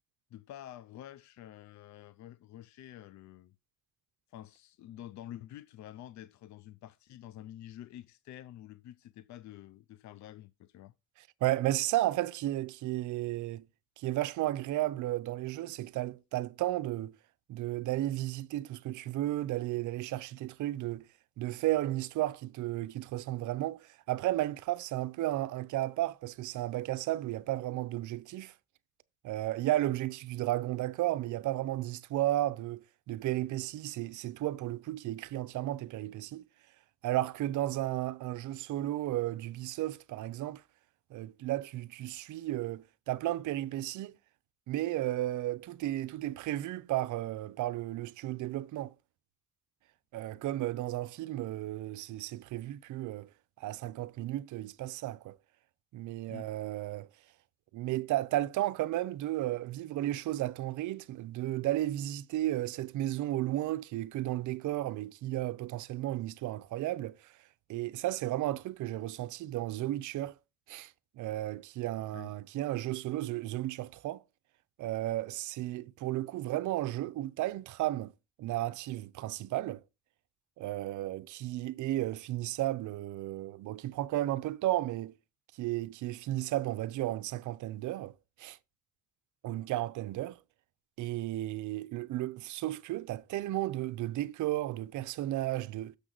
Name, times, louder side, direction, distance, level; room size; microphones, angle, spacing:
voice 1, 0.3-3.6 4.3-10.9 56.3-56.5 72.1-72.3, left 12 dB, 70° left, 0.5 m, -48 dB
voice 2, 11.4-13.7 14.0-17.2 17.5-21.1 21.4-28.5 29.2-36.4 37.0-40.6 41.1-44.2 44.7-48.9 50.1-53.3 53.6-55.4 55.9-57.1 57.7-67.3 67.7-70.3 70.7-74.2 74.8-78.1 78.4-79.8 80.6-85.2 85.6-88.1 88.4-88.6 89.4-90.4 91.0-96.0, right 15 dB, 80° right, 0.6 m, -33 dB
6.6 x 6.3 x 3.9 m
cardioid pair, 90°, 30 cm